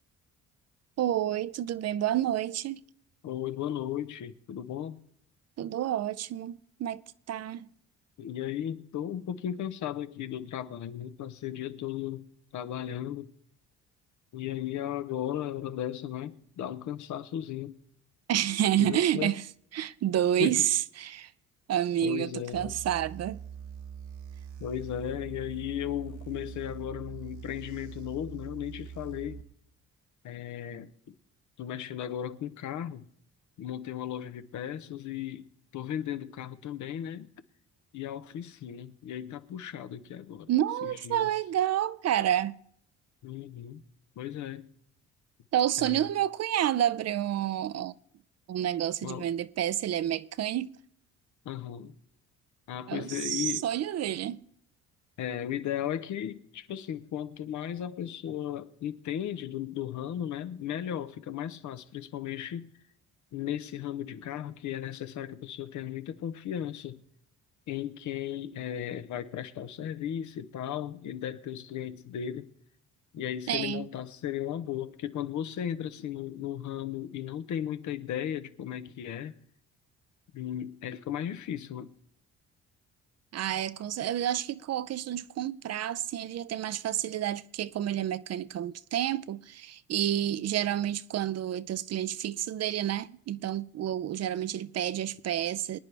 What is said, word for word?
Oi, tudo bem? Boa noite. Oi, boa noite, tudo bom? Tudo ótimo. Como é que tá? E aí, estou um pouquinho cansado aqui do trabalho, né? Passei o dia todo trabalhando, e aí agora, a hora dessa, né? Dá um cansaçozinho. E você? Dois, amiga, eu Pois tô é, cansada. pois é, e aí eu comecei agora num empreendimento novo, né? Eu nem te falei, estou mexendo agora com carro, montei uma loja de peças e estou vendendo carro também, né? E a oficina, e aí tá puxado aqui agora, esses Nossa, dias. legal, cara. Uhum. Pois é. Então, o sonho do É, meu cunhado abrir um, um negócio de uma- vender peça, ele é mecânico. aham. Ah, É o pois é, e sonho dele. é, o ideal é que, tipo assim, quanto mais a pessoa entende do, do ramo, né, melhor, fica mais fácil, principalmente nesse ramo de carro, que é necessário que a pessoa tenha muita confiança em quem é, vai prestar o serviço e tal, ele deve ter os clientes dele, e aí se ele Tem. montasse seria uma boa, porque quando você entra assim no, no ramo e não tem muita ideia de como é que é, hum, aí fica mais difícil, né? Ah, é, com cer- eu acho que com a questão de comprar, assim, ele já tem mais facilidade, porque como ele é mecânico há muito tempo, e geralmente quando ele tem os clientes fixos dele, né? Então, o- o- geralmente ele pede as peças,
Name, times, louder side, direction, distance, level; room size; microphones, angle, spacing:
voice 1, 1.0-2.8 5.6-7.0 7.3-7.7 18.3-19.4 19.7-21.3 21.7-23.4 40.5-42.6 45.5-47.9 48.5-50.7 52.9-54.4 73.5-73.9 83.3-95.8, right 11 dB, 55° right, 0.6 m, -29 dB
voice 2, 3.2-5.0 8.2-12.3 12.5-13.3 14.3-17.8 18.8-19.4 20.4-20.6 22.0-22.7 24.6-29.4 30.2-30.9 31.6-33.1 33.6-37.3 37.9-40.5 40.8-41.3 43.2-43.8 44.2-44.7 45.8-46.1 49.0-49.3 51.4-52.0 52.7-53.7 55.2-62.7 63.3-67.0 67.7-72.5 73.1-79.3 80.3-81.9, left 10 dB, 70° left, 0.9 m, -36 dB
sound 1, 22.5-29.4, right 8 dB, 70° right, 1.3 m, -43 dB
24.0 x 9.7 x 3.4 m
cardioid pair, 80°, 31 cm